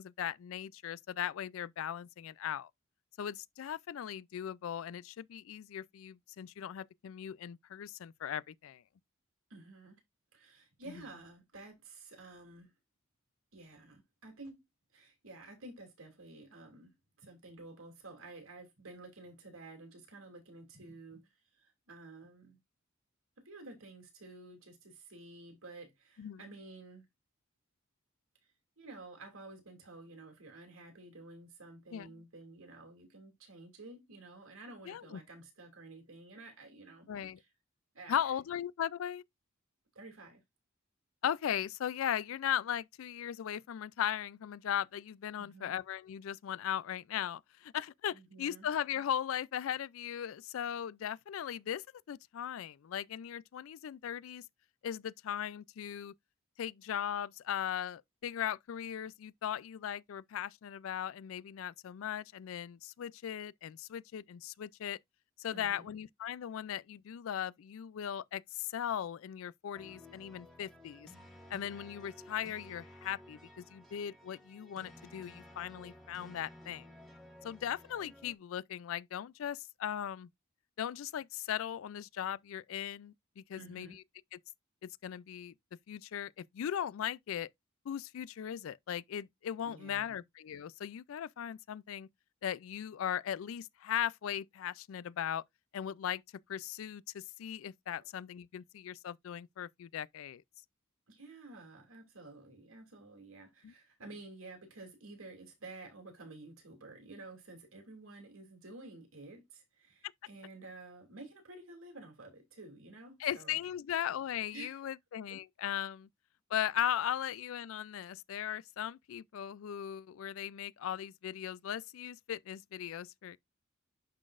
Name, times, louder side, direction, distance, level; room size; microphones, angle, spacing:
voice 1, 0.0-2.7 3.2-8.8 26.2-26.4 31.9-32.1 34.9-35.2 37.1-37.4 38.1-39.2 41.2-54.4 54.8-56.1 56.6-65.0 65.4-71.1 71.5-76.9 77.4-80.3 80.8-84.0 84.3-84.4 84.8-85.5 85.9-87.5 87.9-92.1 92.4-95.4 95.7-96.2 96.5-100.4 103.6-103.7 113.2-116.1 116.5-123.4, left 9 dB, 70° left, 0.3 m, -38 dB
voice 2, 9.5-10.0 10.3-12.7 13.5-14.6 14.9-21.3 21.6-22.6 23.4-27.0 28.8-37.1 37.4-37.5 37.9-38.2 39.9-40.4 45.4-45.7 48.1-48.7 65.5-65.9 83.6-84.0 89.6-90.2 101.1-113.6 114.5-114.8, right 2 dB, 80° right, 2.7 m, -51 dB
sound 1, 69.7-78.3, left 1 dB, ahead, 1.5 m, -55 dB
11.0 x 3.9 x 2.4 m
head